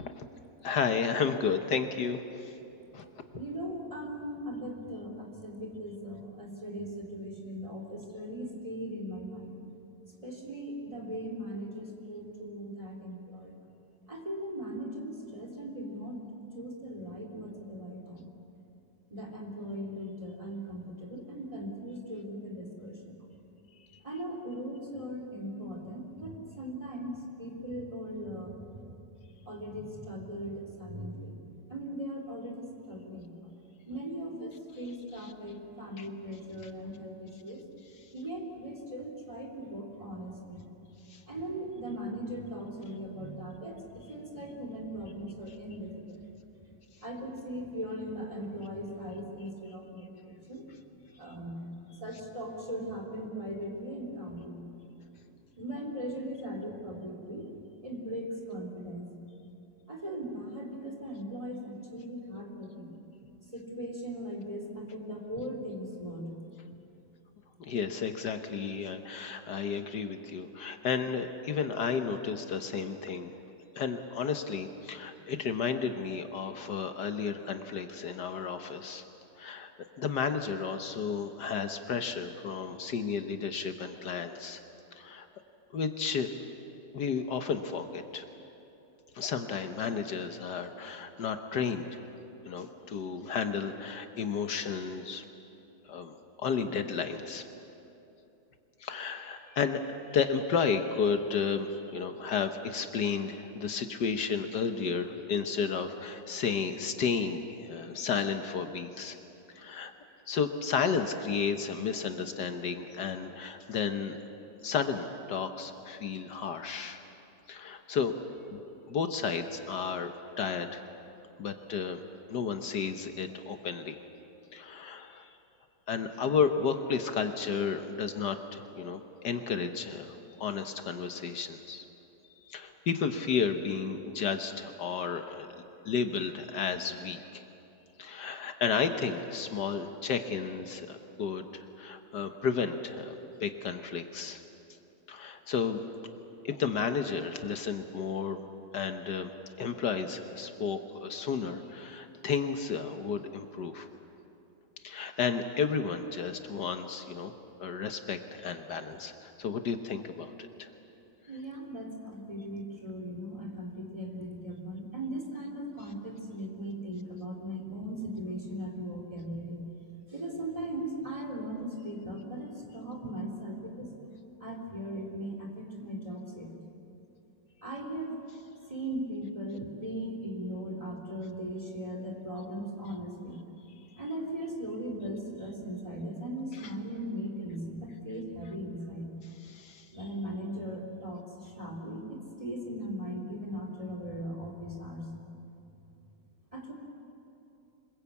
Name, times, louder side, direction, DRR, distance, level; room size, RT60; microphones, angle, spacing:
voice 1, 0.6-2.5 2.9-3.0 35.1-35.3 36.0-36.1 41.1-41.2 67.7-73.3 73.8-79.0 79.4-79.7 80.0-84.6 84.9-85.3 85.7-86.3 86.9-88.2 89.1-92.0 92.4-95.2 95.9-97.4 98.8-99.8 100.1-109.2 109.5-109.9 110.3-114.2 114.6-117.0 117.5-118.1 118.5-118.6 118.9-120.1 120.4-120.8 121.4-122.0 122.3-124.0 124.5-125.3 125.9-131.8 132.5-137.4 138.0-144.4 145.1-145.8 146.4-148.4 148.7-149.3 149.6-153.9 154.8-157.3 157.6-160.7 186.6-186.7 189.5-189.9, left 6 dB, 70° left, 7 dB, 1.7 m, -32 dB
voice 2, 2.8-9.6 10.2-13.5 14.1-16.2 16.5-18.3 19.1-23.2 24.0-28.5 29.5-31.4 31.7-33.3 33.9-37.6 38.1-40.6 41.3-46.2 47.0-50.6 51.2-51.6 52.0-54.5 55.6-57.5 57.8-59.0 59.9-62.9 63.5-66.4 161.3-169.6 170.1-173.9 174.4-176.5 177.6-178.2 178.7-183.4 184.0-189.1 189.9-195.1 196.5-196.7, equal, 20° right, 1 dB, 3.2 m, -39 dB
25.5 x 21.5 x 8.4 m, 2.8 s
omnidirectional pair, 1.9 m